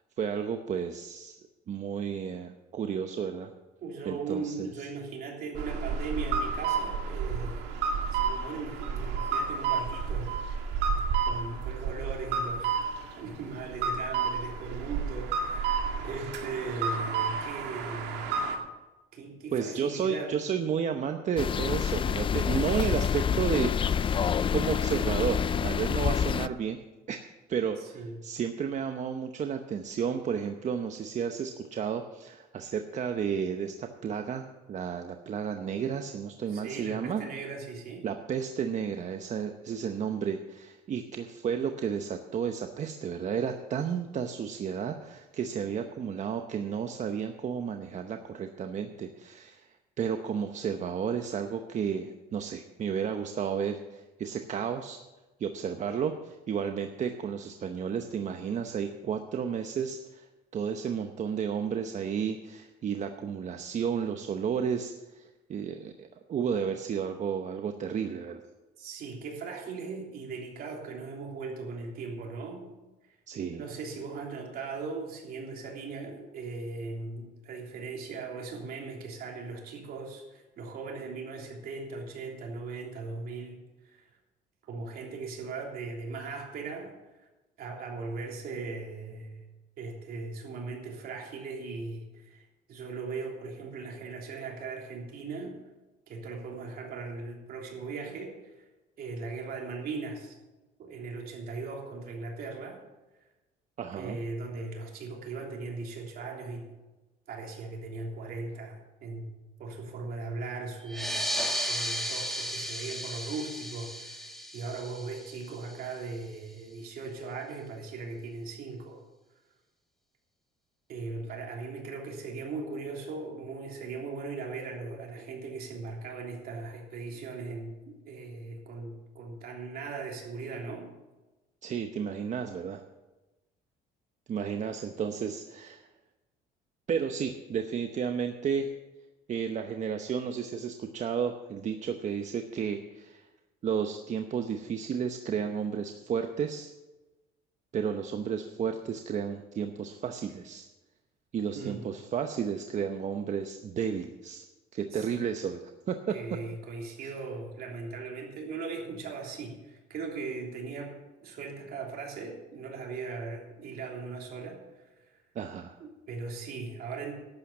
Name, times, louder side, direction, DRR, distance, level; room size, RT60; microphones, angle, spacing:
voice 1, 0.2-1.4 1.7-3.5 4.0-4.9 19.5-26.8 27.1-37.2 38.0-49.6 50.0-55.0 55.4-60.3 60.5-68.4 73.3-73.6 103.8-104.2 131.6-132.8 134.3-135.9 136.9-138.7 139.3-143.3 143.6-146.7 147.7-150.7 151.3-154.4 154.7-156.2 157.0-157.1 165.3-165.8, right 7 dB, 45° right, 6 dB, 0.9 m, -32 dB
voice 2, 3.8-7.6 8.1-10.3 11.3-12.7 13.2-18.5 19.1-20.4 27.8-28.2 36.5-38.1 68.8-72.7 73.5-84.1 84.7-86.9 87.6-89.4 89.8-95.6 96.1-98.7 99.0-100.4 100.8-102.8 104.0-106.7 107.3-109.3 109.6-111.2 111.7-119.0 120.9-130.9 151.5-151.8 154.9-155.1 156.1-164.6 165.8-167.1, right 4 dB, 65° right, 0 dB, 3.3 m, -39 dB
sound 1, 5.5-18.6, right 5 dB, 85° right, 2.1 m, -31 dB
sound 2, 21.4-26.5, left 7 dB, 30° left, 0.4 m, -27 dB
sound 3, 110.8-116.0, equal, ahead, 1.6 m, -34 dB
12.0 x 8.6 x 7.2 m, 1.1 s
cardioid pair, 110°, 17 cm